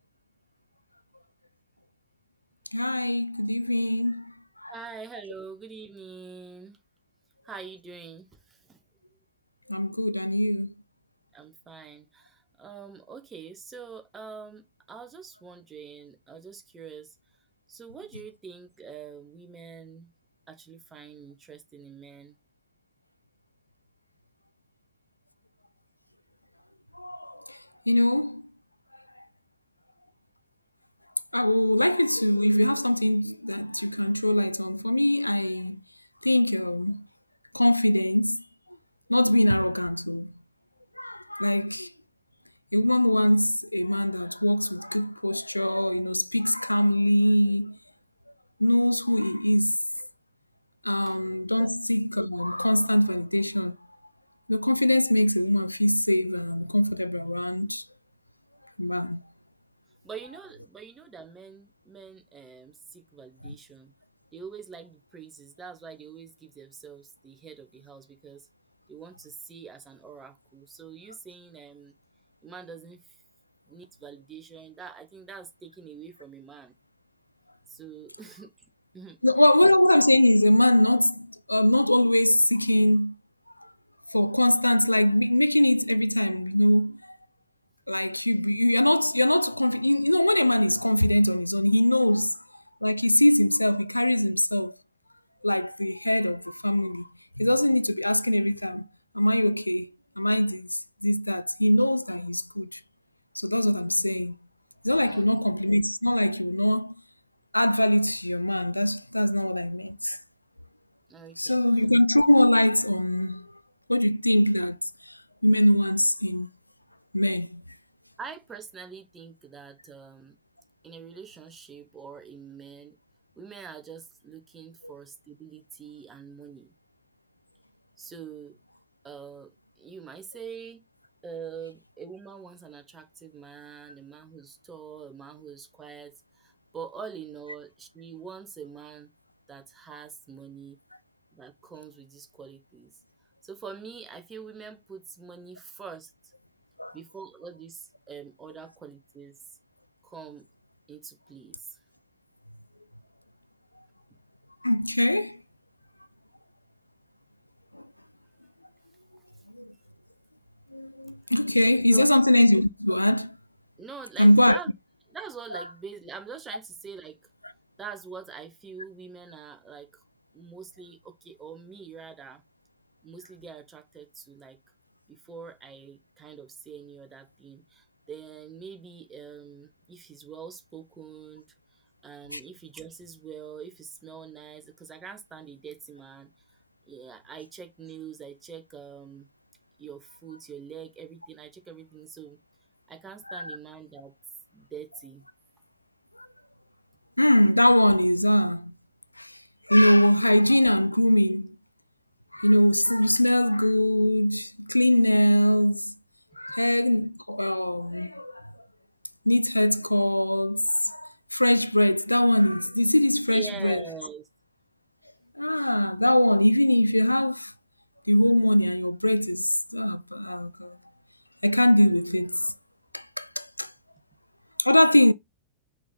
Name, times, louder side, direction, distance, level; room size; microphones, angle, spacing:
voice 1, 2.7-4.3 4.6-4.7 9.7-10.7 26.9-27.6 27.9-28.4 31.3-35.8 36.2-37.1 37.5-38.4 39.1-40.3 41.0-41.9 42.7-47.8 48.6-49.7 50.8-53.8 54.5-57.8 58.8-59.2 79.2-83.1 84.1-87.2 87.9-92.4 92.8-94.7 95.4-97.1 97.4-98.9 99.1-99.9 100.2-102.8 103.3-104.4 104.8-106.9 107.5-110.2 111.4-113.5 113.9-114.8 115.1-116.5 117.1-117.6 146.8-146.9 154.6-155.4 157.7-157.8 159.5-159.7 160.7-163.4 164.2-164.6 165.5-165.6 182.3-182.4 193.3-193.6 197.2-198.7 199.2-199.4 199.7-201.6 202.3-205.9 206.4-208.4 209.3-213.8 215.4-217.5 218.1-220.8 221.4-222.5 222.9-223.7 224.6-225.1, left 1 dB, 85° left, 0.4 m, -22 dB
voice 2, 4.7-6.8 7.4-8.8 11.3-17.1 17.7-20.1 20.5-22.4 51.0-51.2 51.6-51.7 60.0-63.9 64.3-68.5 68.9-71.9 72.4-73.2 73.7-76.7 77.7-78.5 78.9-79.2 105.0-105.3 111.1-111.6 118.2-120.4 120.8-123.0 123.4-126.7 128.0-128.6 129.0-129.5 129.8-130.8 131.2-139.1 139.5-140.8 141.3-142.9 143.4-146.1 146.9-149.4 150.0-150.5 150.9-151.8 161.9-162.1 163.8-164.7 165.1-167.2 167.8-169.9 170.3-172.4 173.0-174.6 175.1-181.4 181.7-186.3 186.9-189.3 189.8-192.4 192.9-194.1 194.5-195.3 213.3-214.3, right 6 dB, 20° right, 1.4 m, -44 dB
5.8 x 4.2 x 3.9 m
figure-of-eight pair, 90°, 0 cm